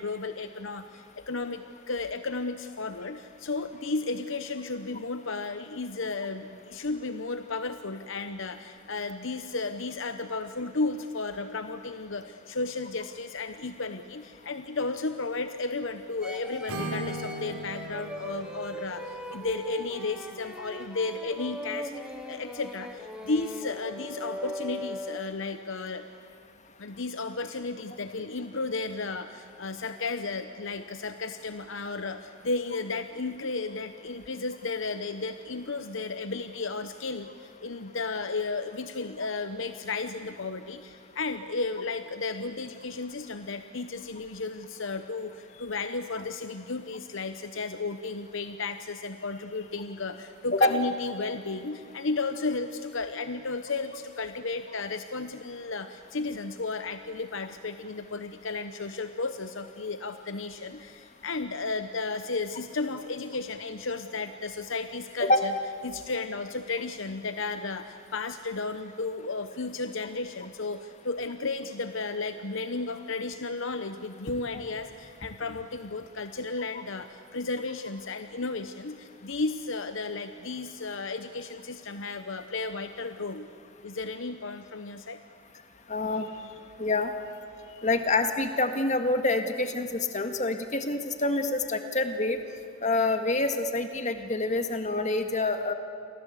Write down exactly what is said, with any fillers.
global econo- economic uh, economics forward. So these education should be more power is uh, should be more powerful, and uh, uh, these uh, these are the powerful tools for uh, promoting uh, social justice and equality. And it also provides everyone to everyone, regardless of their background, or, or uh, if there any racism, or if there any caste, etc. These uh, these opportunities, uh, like uh, these opportunities that will improve their uh, uh, sarcasm, like sarcasm, or uh, they that increase that increases their uh, they- that improves their ability or skill in the uh, which will uh, makes rise in the poverty. And uh, like the good education system that teaches individuals uh, to to value for the civic duties, like such as voting, paying taxes, and contributing uh, to community well-being. And it also helps to cu- and it also helps to cultivate uh, responsible uh, citizens who are actively participating in the political and social process of the of the nation. And uh, the sy- system of education ensures that the society's culture, history, and also tradition that are uh, passed down to uh, future generations. So to encourage the uh, like blending of traditional knowledge with new ideas, and promoting both cultural and uh, preservations and innovations, these uh, the like these uh, education system have uh, play a vital role. Is there any point from your side? Uh, yeah, like as we talking about the education system, so education system is a structured way, uh, way a society like delivers a knowledge, uh,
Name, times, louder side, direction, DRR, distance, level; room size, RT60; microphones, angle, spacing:
voice 1, 0.0-26.1 26.8-65.5 65.8-83.5 83.8-85.2 86.2-86.5 87.6-87.9, left 3 dB, 60° left, 9 dB, 0.9 m, -34 dB
sound 1, 16.2-25.5, equal, 5° right, 1.3 m, -40 dB
Acoustic guitar / Strum, 16.7-20.6, right 1 dB, 80° right, 3.8 m, -39 dB
voice 2, 85.9-86.3 86.8-87.1 87.8-92.4 92.8-95.7, left 2 dB, 30° left, 7 dB, 1.8 m, -26 dB
30.0 x 23.5 x 8.3 m, 2.3 s
head